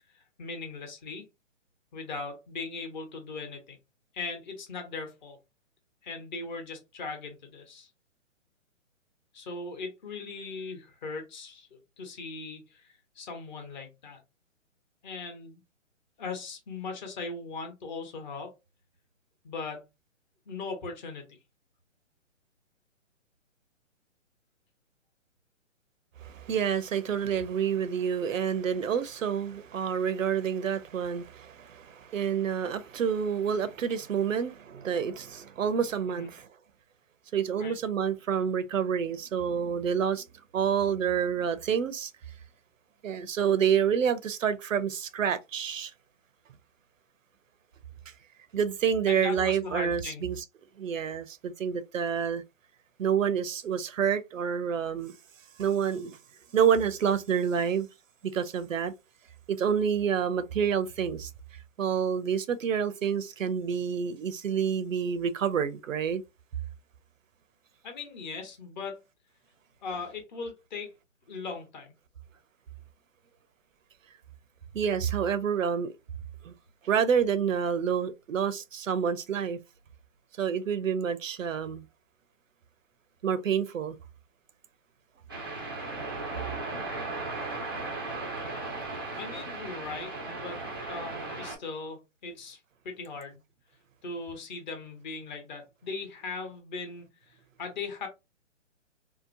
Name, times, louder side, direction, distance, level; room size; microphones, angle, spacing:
voice 1, 0.1-1.2 1.9-3.8 4.1-5.4 6.0-7.9 9.3-11.7 12.0-14.2 15.0-15.6 16.2-18.5 19.4-19.9 20.5-21.3 36.1-36.3 37.6-37.8 49.1-50.2 67.8-69.0 69.8-70.9 71.3-71.9 89.2-90.6 90.9-92.6 92.8-93.4 94.0-98.1, left 4 dB, 35° left, 1.0 m, -39 dB
voice 2, 26.2-36.5 37.3-40.2 40.5-42.1 43.0-45.9 48.5-50.4 50.8-52.4 53.0-55.1 55.6-56.2 56.5-57.9 58.3-58.9 59.5-61.3 61.8-66.2 74.7-75.9 76.4-76.5 76.8-79.6 80.4-81.8 83.2-84.0 87.4-87.5, right 7 dB, 85° right, 0.6 m, -28 dB
sound 1, 85.3-91.6, right 3 dB, 20° right, 0.3 m, -36 dB
2.8 x 2.0 x 2.5 m
hypercardioid pair, 140°, 38 cm